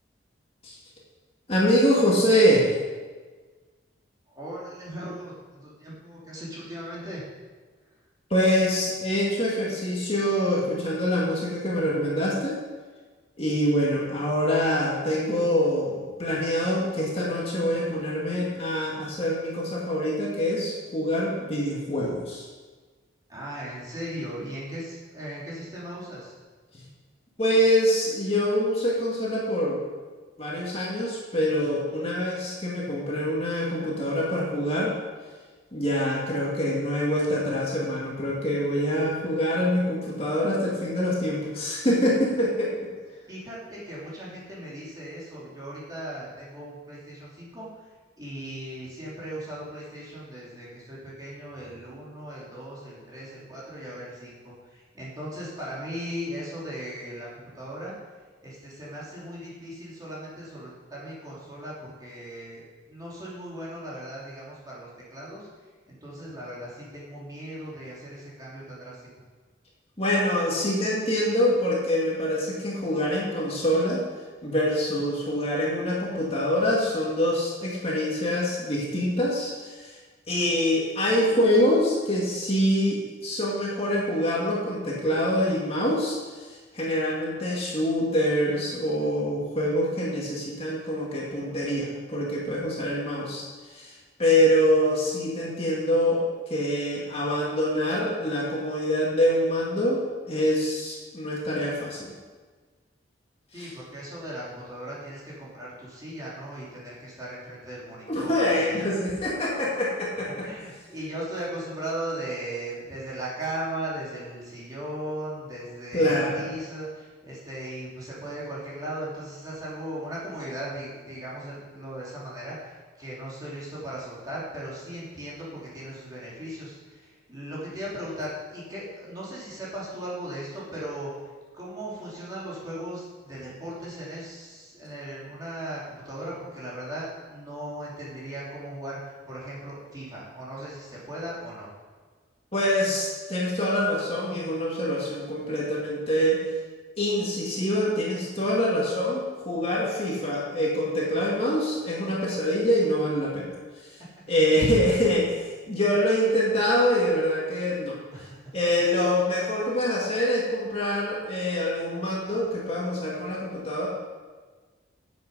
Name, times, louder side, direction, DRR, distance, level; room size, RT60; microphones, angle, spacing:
voice 1, 1.5-2.7 8.3-12.6 13.4-22.5 26.7-26.8 27.4-29.8 30.4-34.9 35.7-42.7 70.0-74.0 74.4-80.0 80.3-96.2 96.5-102.1 103.5-103.7 108.1-110.5 115.9-116.4 142.5-146.4 147.0-154.0 154.3-158.0 158.5-163.9, equal, 30° left, -5 dB, 1.9 m, -25 dB
voice 2, 4.3-7.3 23.3-26.4 43.3-47.9 48.2-57.9 58.4-62.6 62.9-65.5 65.9-69.1 103.5-108.8 110.2-141.7 158.1-158.5, right 1 dB, 20° right, -7 dB, 3.0 m, -38 dB
9.9 x 7.9 x 5.3 m, 1.4 s
head